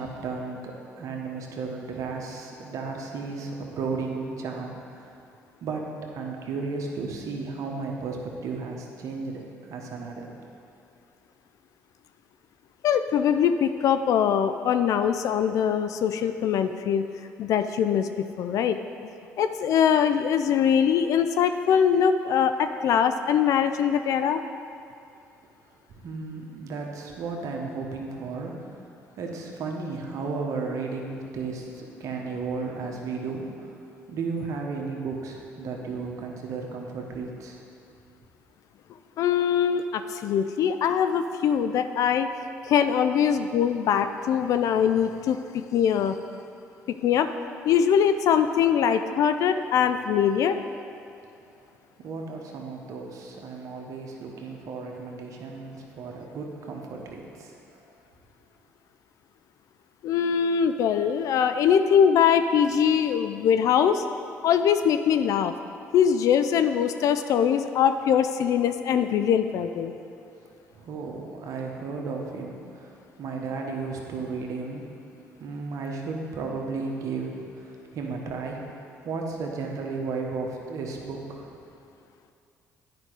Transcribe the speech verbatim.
Dunk and Mister Darcy's brooding charm, but I'm curious to see how my perspective has changed as an adult. I'll probably pick up uh, on nouns on the social commentary that you missed before, right? It's, uh, it's a really insightful look uh, at class and marriage in that era. Hmm, that's what I'm hoping for. It's funny how our reading tastes can evolve as we do. Do you have any books that you consider comfort reads? Um, absolutely. I have a few that I can always go back to when I need to pick me up. Pick me up. Usually, it's something light-hearted and familiar. What are some of those? I'm always looking for recommendations for good comfort reads. Mm, well, uh, anything by P G. Wodehouse always make me laugh. His Jeeves and Wooster stories are pure silliness and brilliant writing. Oh, I heard of him. My dad used to read him. Mm, I should probably give him a try. What's the general vibe of this book?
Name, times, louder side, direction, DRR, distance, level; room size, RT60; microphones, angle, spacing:
voice 1, 0.0-5.2 5.6-5.8 6.1-10.3 26.0-28.9 29.2-33.8 34.1-37.6 51.2-51.3 51.6-51.7 52.0-57.9 70.7-74.9 75.4-81.5, right 4 dB, 65° right, 1 dB, 1.2 m, -34 dB
voice 2, 12.8-17.1 17.4-18.8 19.4-24.4 39.2-42.3 42.6-46.1 47.0-47.3 47.6-50.6 60.0-64.0 64.4-65.5 65.9-69.9, left 8 dB, 65° left, 9 dB, 0.3 m, -22 dB
9.5 x 5.2 x 4.8 m, 2.5 s
supercardioid pair, 60°, 6 cm